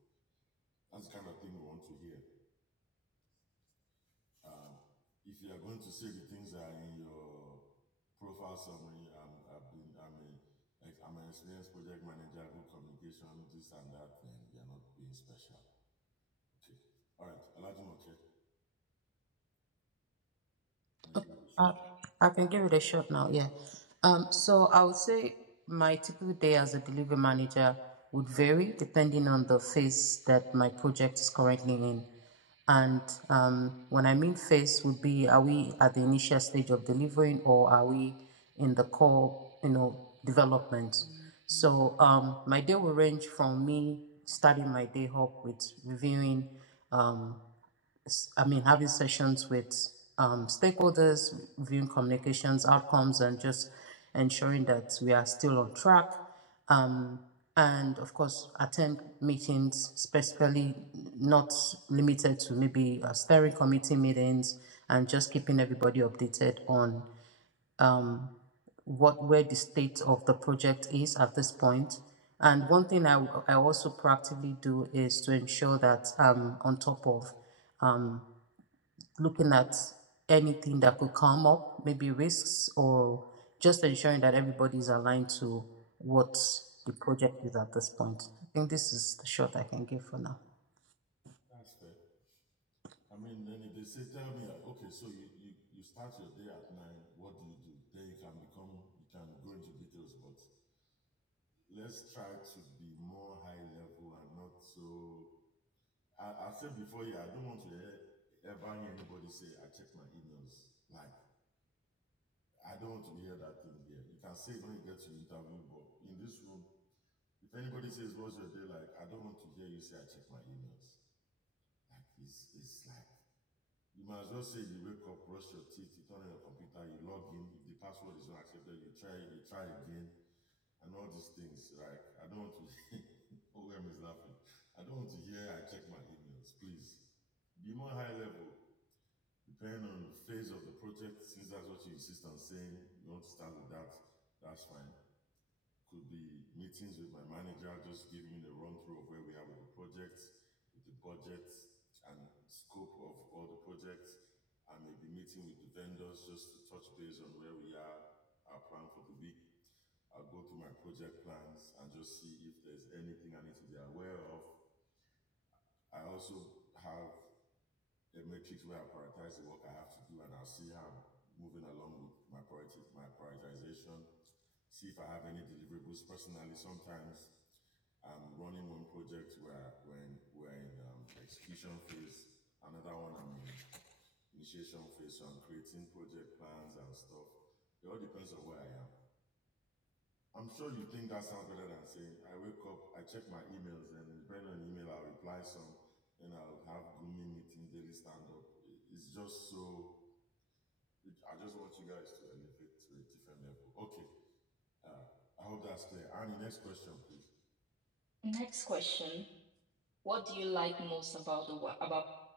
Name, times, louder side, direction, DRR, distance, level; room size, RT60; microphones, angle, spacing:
voice 1, 0.9-2.2 4.4-4.8 5.2-7.6 8.2-10.4 10.8-15.6 16.6-16.8 17.2-18.2 21.0-21.7 86.8-86.9 91.5-92.0 92.3-92.4 93.1-100.4 101.7-105.2 106.1-108.0 108.3-111.1 112.6-116.6 117.4-120.9 121.9-123.0 123.9-130.1 130.8-137.0 137.6-138.5 139.5-144.0 144.4-144.9 145.9-150.3 150.7-151.6 152.0-154.1 154.7-158.0 158.4-159.3 159.6-159.8 160.1-164.4 165.9-167.1 168.1-174.1 174.7-177.3 178.0-182.2 182.6-187.3 187.8-188.9 190.3-195.7 196.2-199.9 201.0-204.1 204.8-205.1 205.4-207.3, right 1 dB, 30° left, -3 dB, 6.8 m, -53 dB
voice 2, 22.2-25.3 25.7-27.7 28.1-32.0 32.7-38.1 38.6-39.3 39.6-40.0 40.2-44.0 44.3-46.4 46.9-47.4 48.1-49.9 50.2-56.1 56.7-57.2 57.6-64.5 64.9-67.0 67.8-68.3 68.9-71.9 72.4-77.3 77.8-78.2 79.2-79.9 80.3-83.2 83.6-85.6 86.0-86.6 87.0-88.2 88.5-90.4, right 4 dB, 70° right, 10 dB, 0.9 m, -28 dB
voice 3, 208.2-209.3 210.0-212.0, right 2 dB, 25° right, -4 dB, 2.5 m, -39 dB
28.5 x 27.5 x 5.3 m, 0.86 s
head